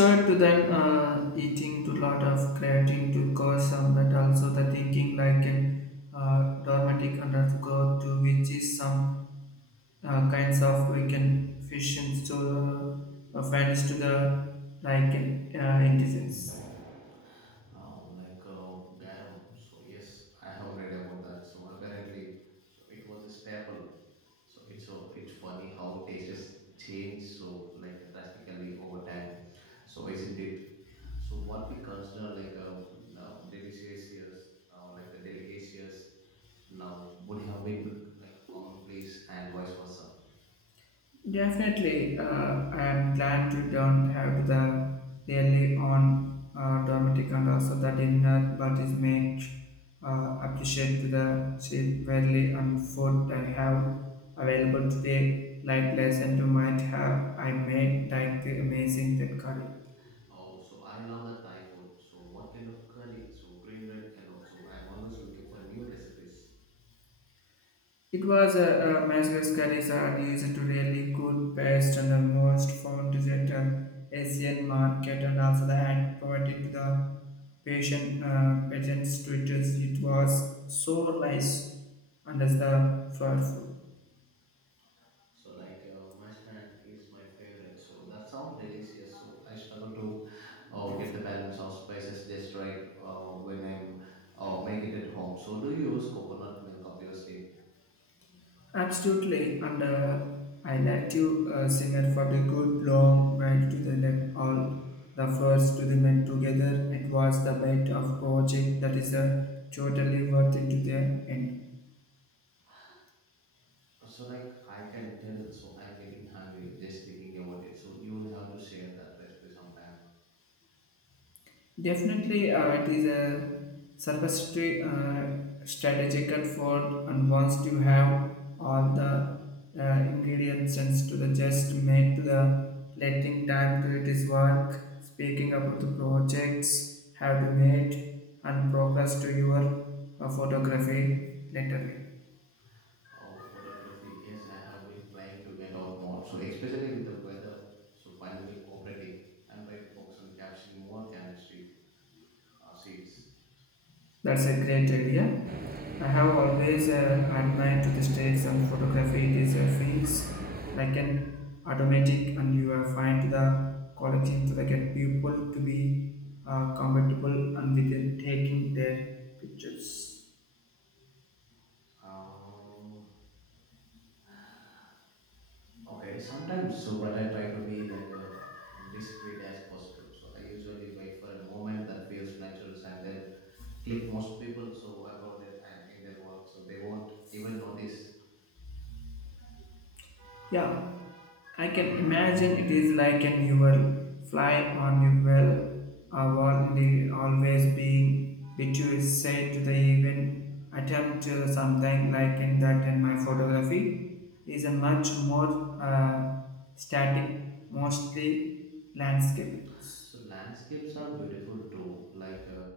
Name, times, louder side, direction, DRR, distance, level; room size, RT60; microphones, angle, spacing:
voice 1, 0.0-5.7 6.1-9.0 10.0-11.4 11.7-12.9 13.3-14.4 14.8-16.5 41.2-44.8 45.3-46.2 46.5-49.5 50.0-53.9 54.4-55.3 55.6-59.7 64.6-64.8 68.1-73.8 74.1-77.0 77.7-80.4 80.7-81.6 82.3-82.9 83.2-83.7 98.7-100.3 100.6-104.7 105.2-109.4 109.7-111.5 121.8-123.5 124.0-128.3 128.6-129.3 129.7-132.6 133.0-134.8 135.2-136.8 137.2-138.0 138.4-139.7 140.2-141.2 141.5-142.0 143.1-143.8 154.2-155.5 156.0-161.3 161.6-163.6 164.0-166.0 166.4-169.0 169.4-170.2 174.3-174.4 178.4-179.3 189.4-189.6 190.5-190.8 191.5-194.0 194.3-195.7 196.1-198.3 198.6-200.3 200.7-203.9 204.5-206.3 206.9-207.3 207.7-208.4 208.9-210.1, left 1 dB, 25° left, 1 dB, 2.1 m, -26 dB
voice 2, 13.0-13.3 16.2-22.3 22.8-23.9 24.5-26.5 26.8-30.5 31.0-36.1 36.7-40.1 57.0-57.8 59.9-66.5 85.3-97.4 101.9-102.0 104.9-105.2 112.6-113.1 114.0-120.0 142.6-147.6 147.9-149.1 149.5-151.6 152.6-153.3 169.6-170.2 172.0-173.1 174.2-175.0 175.8-178.3 178.7-188.1 190.2-191.4 198.4-198.9 208.9-209.3 209.6-212.6, right 2 dB, 45° right, -4 dB, 3.3 m, -42 dB
sound 1, 155.5-160.8, right 4 dB, 20° right, 0.8 m, -38 dB
11.5 x 8.8 x 3.9 m, 0.98 s
cardioid pair, 100°, 49 cm